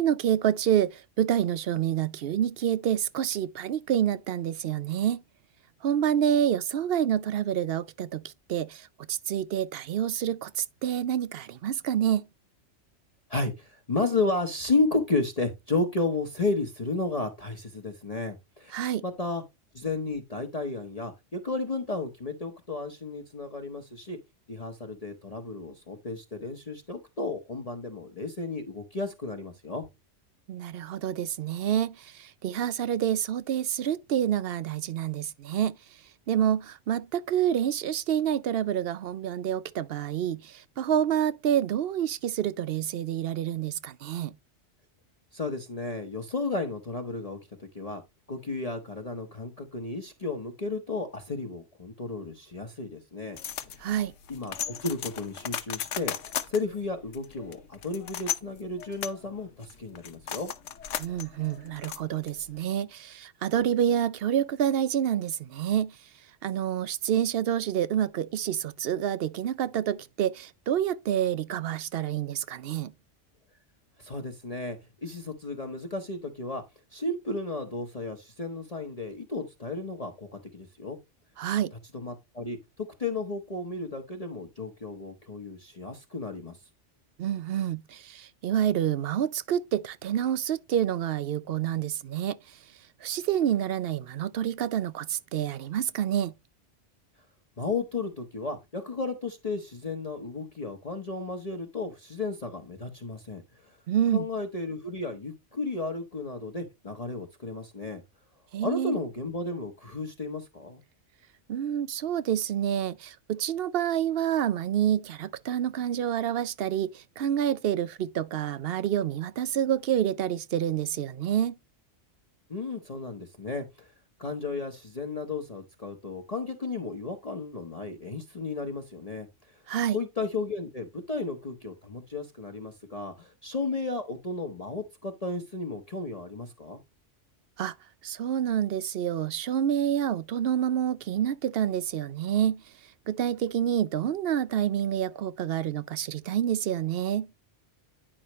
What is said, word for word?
の稽古中、舞台の照明が急に消えて少しパニックになったんですよね。本番で予想外のトラブルが起きた時って、落ち着いて対応するコツって何かありますかね？はい。まずは深呼吸して状況を整理するのが大切ですね。はい。また、事前に代替案や役割分担を決めておくと安心につながりますし、リハーサルでトラブルを想定して練習しておくと本番でも冷静に動きやすくなりますよ。なるほどですね。リハーサルで想定するっていうのが大事なんですね。でも、全く練習していないトラブルが本番で起きた場合、パフォーマーってどう意識すると冷静でいられるんですかね？そうですね。予想外のトラブルが起きたときは、呼吸や体の感覚に意識を向けると焦りをコントロールしやすいですね。はい。今起きることに集中して、セリフや動きをアドリブでつなげる柔軟さも助けになりますよ。うんうん、なるほどですね。アドリブや協力が大事なんですね。あの、出演者同士でうまく意思疎通ができなかった時って、どうやってリカバーしたらいいんですかね？そうですね。意思疎通が難しいときは、シンプルな動作や視線のサインで意図を伝えるのが効果的ですよ。はい。立ち止まったり、特定の方向を見るだけでも状況を共有しやすくなります。うんうん。いわゆる間を作って立て直すっていうのが有効なんですね。不自然にならない間の取り方のコツってありますかね？間を取るときは、役柄として自然な動きや感情を交えると不自然さが目立ちません。うん。考えているふりやゆっくり歩くなどで流れを作れますね。へあなたえ。の現場でも工夫していますか？うん、そうですね。うちの場合は、間にキャラクターの感情を表したり、考えているふりとか、周りを見渡す動きを入れたりしてるんですよね。うん、そうなんですね。感情や自然な動作を使うと観客にも違和感のない演出になりますよね。はい。こういった表現で舞台の空気を保ちやすくなりますが、照明や音の間を使った演出にも興味はありますか？あ、そうなんですよ。照明や音の間も気になってたんですよね。具体的にどんなタイミングや効果があるのか知りたいんですよね。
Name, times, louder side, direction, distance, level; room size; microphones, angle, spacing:
voice 1, 0.0-5.2 5.8-12.3 18.7-19.0 30.5-35.8 36.3-44.3 53.8-54.1 61.0-66.0 66.4-72.9 81.4-81.7 87.2-92.4 93.0-96.3 103.9-104.3 108.5-109.0 111.5-121.6 129.7-130.0 137.6-137.7 138.0-142.6 143.1-147.3, right 10 dB, 60° right, 0.7 m, -28 dB
voice 2, 13.3-19.4 19.7-24.2 24.5-29.8 45.3-48.0 48.3-53.4 53.7-53.9 54.3-56.2 56.5-60.5 74.0-76.6 76.9-81.0 81.9-86.6 97.6-103.8 104.1-108.0 108.6-110.8 122.5-123.9 124.2-129.3 129.9-136.8, left 3 dB, 35° left, 1.0 m, -33 dB
sound 1, 53.3-62.6, left 9 dB, 85° left, 1.1 m, -37 dB
10.0 x 5.6 x 3.0 m
omnidirectional pair, 1.2 m